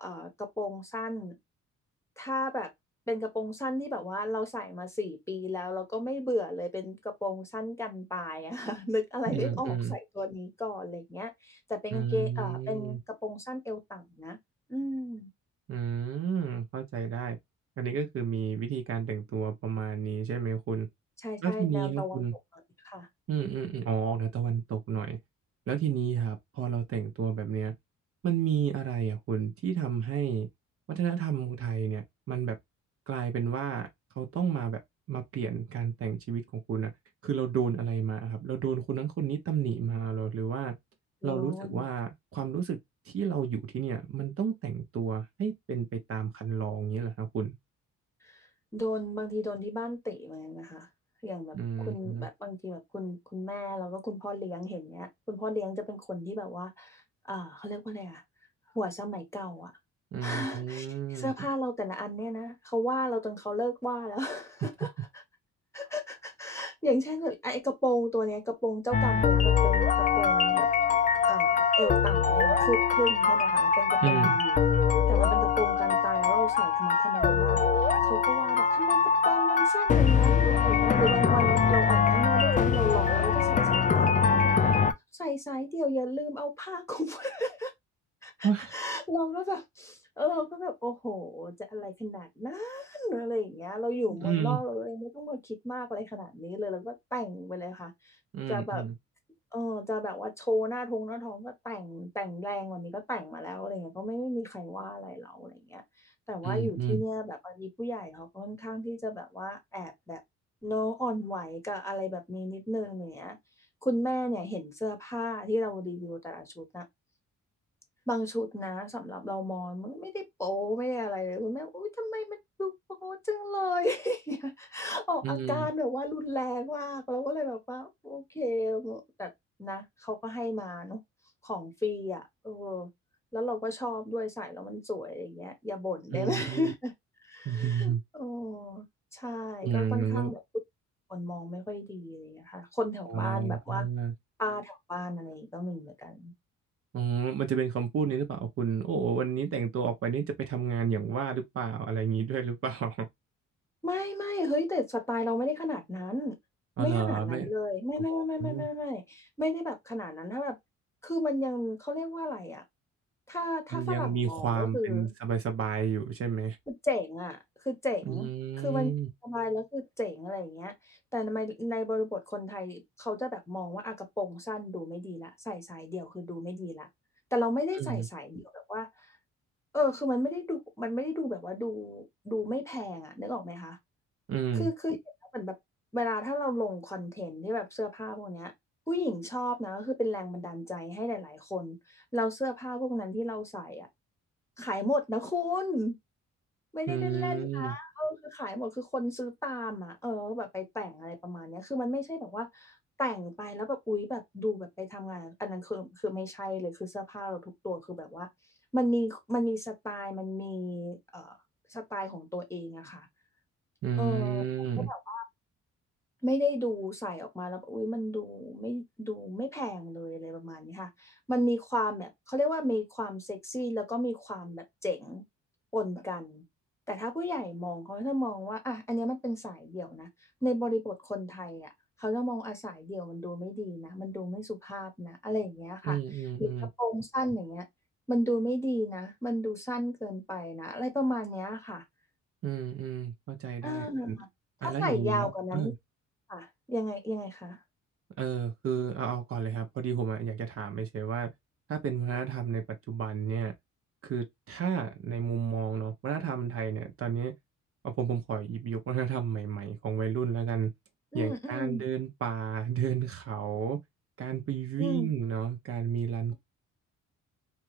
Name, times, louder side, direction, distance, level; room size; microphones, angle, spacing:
voice 1, 0.0-1.3 2.2-2.7 3.1-14.4 14.7-15.3 21.2-22.2 22.8-23.1 41.2-41.9 48.2-48.4 48.7-50.9 51.2-51.6 51.8-57.0 57.3-58.2 58.7-59.7 60.2-64.9 65.7-70.7 71.3-74.6 75.1-77.6 78.0-84.8 85.1-87.7 88.2-98.2 98.5-98.8 99.5-105.8 106.3-110.2 110.6-113.4 113.8-116.8 118.1-122.7 123.0-129.3 129.6-131.0 131.4-132.9 133.3-136.9 137.2-138.8 139.1-140.4 141.1-143.9 144.4-146.3 153.8-156.3 156.8-160.6 161.0-162.6 163.3-165.1 166.7-167.4 167.6-168.3 168.6-168.9 169.2-176.9 177.3-178.9 179.7-183.8 184.6-185.0 185.3-185.6 185.9-188.5 188.9-193.9 194.6-196.0 196.7-208.3 208.7-211.4 211.7-213.1 214.0-214.4 214.9-215.2 216.2-225.2 225.7-226.4 226.9-230.1 230.4-231.7 232.0-236.0 236.4-236.5 236.8-237.6 238.1-241.8 243.6-244.3 244.6-245.7 246.3-247.6 261.1-261.8 264.8-265.1, left 1 dB, 10° left, 0.9 m, -34 dB
voice 2, 9.3-9.9 11.9-13.0 15.7-17.4 17.8-20.9 21.4-22.3 23.3-25.2 25.7-27.7 28.2-30.5 30.9-32.6 33.1-33.9 34.2-34.8 35.1-36.9 37.2-40.7 41.2-42.8 43.1-47.5 51.5-52.3 60.1-61.5 74.0-74.4 88.4-88.7 94.2-94.6 98.3-98.9 106.4-107.0 125.2-125.7 136.1-136.7 137.4-138.0 139.6-140.3 143.1-144.1 146.9-153.1 156.8-157.5 158.1-158.7 163.7-166.6 168.1-169.1 177.7-178.1 184.3-184.7 196.9-197.7 213.8-214.9 235.8-236.7 242.4-244.1 244.6-245.7 248.2-251.3 251.7-253.5 254.0-257.3 257.8-260.7 261.1-263.8 264.2-266.3, right 8 dB, 50° right, 0.6 m, -31 dB
sound 1, 68.9-84.9, left 6 dB, 25° left, 0.4 m, -23 dB
3.0 x 2.3 x 3.0 m
cardioid pair, 90°, 30 cm